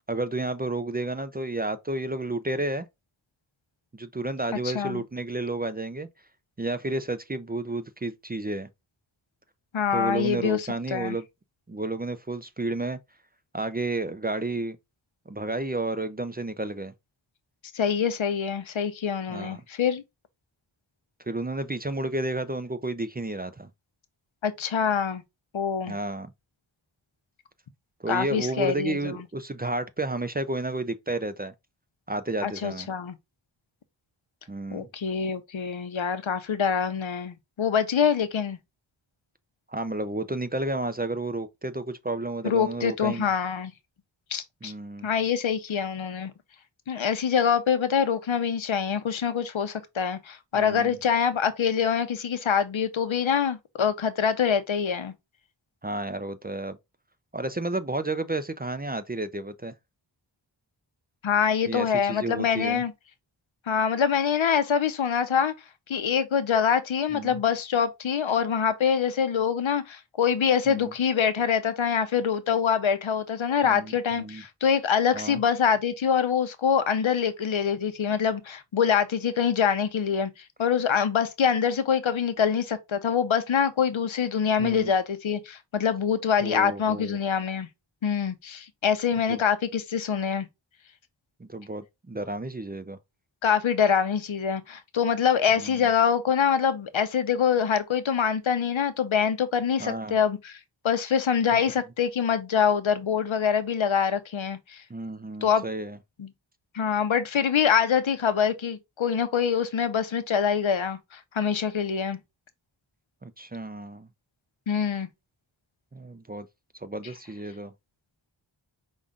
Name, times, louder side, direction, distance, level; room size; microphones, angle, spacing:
voice 1, 0.0-2.9 3.9-6.1 6.6-8.7 9.9-11.3 11.7-13.0 13.5-14.8 15.3-16.9 19.3-19.6 21.3-23.7 25.9-26.3 28.0-31.5 32.1-32.9 34.5-34.9 39.7-43.3 44.6-45.1 50.5-51.0 55.8-56.8 57.3-59.7 61.7-62.8 67.1-67.4 70.7-70.9 73.6-74.4 75.1-75.4 84.6-84.9 86.4-87.2 89.3-89.4 91.4-93.0 95.5-95.8 99.8-100.2 101.5-101.6 104.9-106.0 113.2-114.1 115.9-116.5 116.8-117.7, right 2 dB, 20° right, 0.4 m, -31 dB
voice 2, 9.7-11.2 17.7-20.0 24.4-25.2 25.5-26.0 28.1-29.1 32.4-33.1 34.7-38.6 42.4-43.7 44.3-44.7 45.0-46.3 46.9-55.1 61.2-62.9 63.7-65.5 65.9-80.3 80.6-87.7 88.0-90.5 93.4-100.5 100.8-104.8 105.4-105.6 106.2-106.3 106.7-112.2 114.7-115.1, left 7 dB, 85° left, 0.8 m, -25 dB
5.4 x 2.4 x 3.6 m
wide cardioid pair, 70°, 46 cm